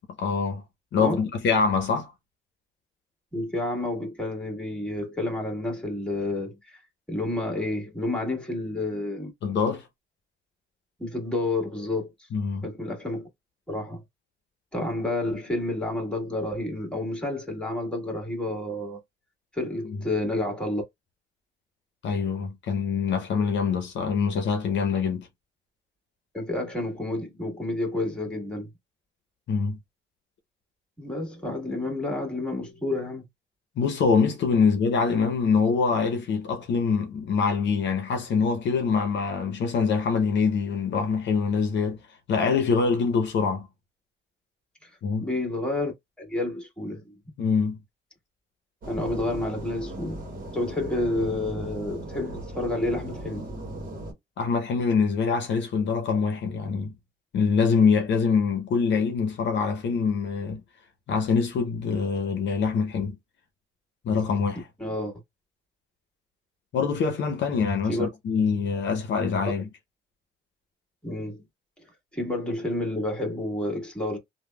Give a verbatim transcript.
اه، اللي هو اه، منطقة فيها أعمى صح؟ في عامة، وبيتكلم بيتكلم على الناس اللي اللي هم ايه اللي هم قاعدين في ال- الدار. في الدار بالظبط. مم. كانت من الافلام الكويسة بصراحة. طبعا بقى الفيلم اللي عمل ضجة رهيبة، او المسلسل اللي عمل ضجة رهيبة، فرقة ناجي عطا الله. أيوه، كان من الأفلام الجامدة الصراحة، المسلسلات الجامدة جدا. كان في اكشن وكوميدي وكوميديا كويسة جدا. مم. بس فعادل امام، لا عادل امام اسطورة يعني. بص، هو ميزته بالنسبة لي عادل إمام إن هو عرف يتأقلم مع الجيل، يعني حاسس إن هو كبر مع, مع مش مثلا زي محمد هنيدي وأحمد حلمي والناس ديت. لا، عرف يغير جلده بسرعة. مم. بيتغير اجيال بسهولة. مم. يعني هو بيتغير مع الاجيال بسهولة. انت بتحب بتحب تتفرج على ايه لاحمد حلمي؟ أحمد حلمي بالنسبة لي عسل أسود ده رقم واحد يعني. لازم ي... لازم كل عيد نتفرج على فيلم آه، عسل أسود آه، لأحمد حلمي. ده رقم واحد. اه، برضه في أفلام تانية يعني في مثلا برضه في آه، آسف على الإزعاج. في برضه الفيلم اللي بحبه اكس لارج.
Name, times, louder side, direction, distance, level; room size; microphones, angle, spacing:
voice 1, 0.2-0.6 0.9-2.1 9.4-9.8 12.3-12.7 22.0-25.3 29.5-29.8 33.8-42.0 42.3-43.7 45.0-45.3 47.4-47.8 54.4-56.9 57.3-60.6 61.1-63.2 64.0-64.7 66.7-69.7, left 5 dB, 65° left, 0.7 m, -24 dB
voice 2, 3.3-6.8 7.1-9.3 11.0-12.1 12.6-13.3 13.7-14.0 14.7-19.0 19.5-20.8 26.3-28.7 31.0-33.2 44.8-44.9 45.2-45.9 46.2-47.1 48.9-50.2 50.5-53.4 64.8-65.2 67.9-68.1 69.4-69.5 71.0-71.4 72.1-74.2, left 2 dB, 5° left, 1.4 m, -30 dB
sound 1, 48.8-54.1, right 1 dB, 45° right, 1.1 m, -38 dB
3.3 x 2.2 x 2.2 m
cardioid pair, 90°, 20 cm